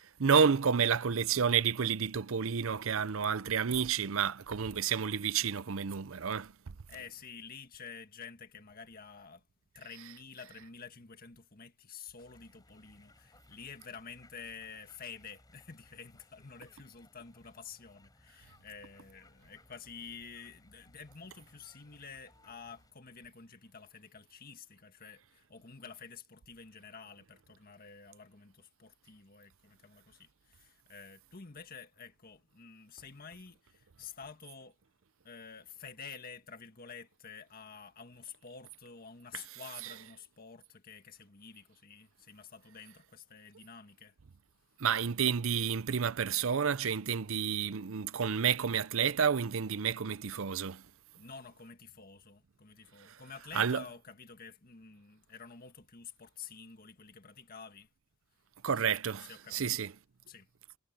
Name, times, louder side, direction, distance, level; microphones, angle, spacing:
voice 1, 0.0-6.7 39.3-39.4 39.8-39.9 44.8-50.9 53.0-53.2 53.5-53.8 58.6-59.9, right 7 dB, 70° right, 0.6 m, -30 dB
voice 2, 6.9-9.4 9.7-34.7 35.2-44.1 51.1-57.9 59.2-59.8 60.2-60.5, left 5 dB, 45° left, 1.7 m, -50 dB
sound 1, 12.2-22.9, left 2 dB, 20° left, 4.7 m, -63 dB
head